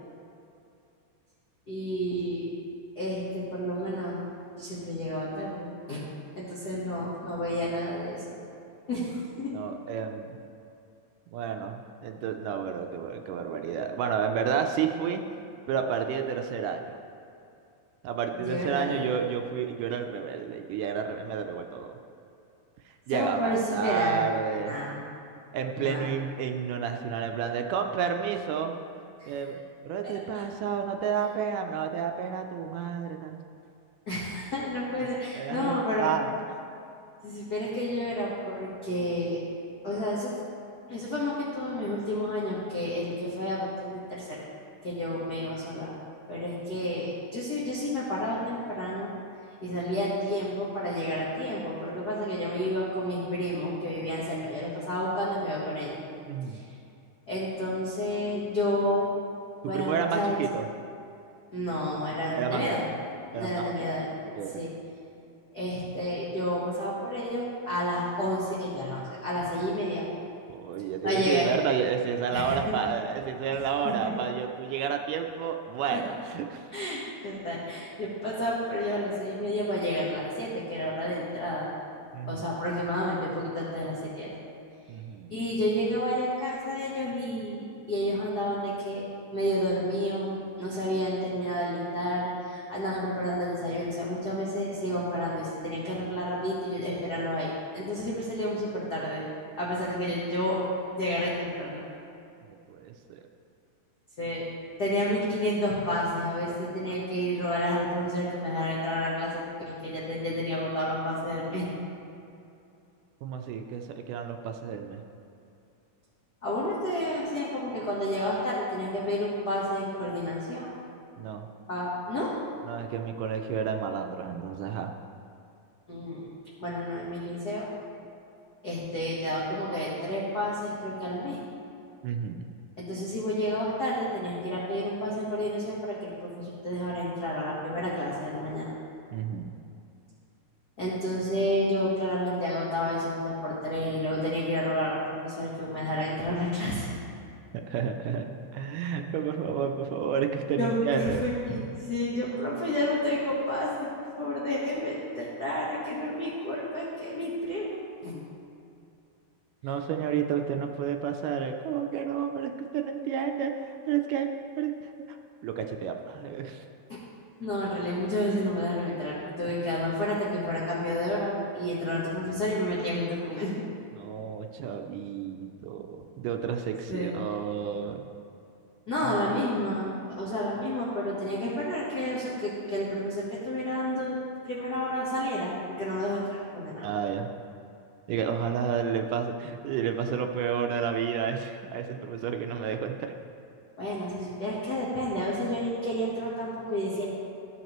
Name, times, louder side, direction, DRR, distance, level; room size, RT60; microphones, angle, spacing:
voice 1, 1.7-2.5 2.9-4.2 4.6-6.0 6.4-8.4 8.9-9.5 18.4-19.0 23.1-24.2 24.6-25.0 25.8-26.1 29.2-29.3 30.0-30.4 34.1-36.1 37.2-39.4 39.8-40.3 40.9-44.4 44.8-45.9 46.3-49.1 49.6-56.0 56.5-56.6 57.3-59.1 59.6-60.4 61.5-62.8 63.3-64.1 64.6-64.7 65.5-70.1 71.0-71.4 72.3-72.8 73.8-74.1 75.9-76.0 76.7-81.7 82.3-84.3 85.3-89.0 89.3-99.2 99.6-100.6 100.9-101.8 104.2-104.5 104.8-111.7 116.4-120.7 121.7-122.3 125.9-126.3 126.6-127.7 128.6-131.4 132.8-138.7 140.8-146.9 150.6-153.9 154.2-158.2 166.9-167.0 167.4-173.5 176.9-177.1 178.9-179.9 180.2-184.2 184.4-186.9 193.8-197.0, left 1 dB, 70° left, -7 dB, 0.9 m, -30 dB
voice 2, 9.5-10.3 11.3-15.2 15.7-17.0 18.0-22.0 23.1-24.8 25.5-28.7 29.3-29.6 29.9-33.4 35.0-36.4 56.3-56.6 59.7-60.6 62.4-62.9 63.3-63.9 64.4-64.5 70.5-76.7 82.1-82.5 84.9-85.3 102.5-103.2 113.2-115.0 121.2-121.5 122.7-124.9 132.0-132.5 139.1-139.5 147.5-151.2 159.6-164.3 164.6-165.2 165.4-166.7 174.0-178.1 179.0-179.1 186.8-187.3 188.1-193.1, right 7 dB, 80° right, 5 dB, 2.0 m, -31 dB
14.0 x 7.2 x 3.0 m, 2.6 s
omnidirectional pair, 3.8 m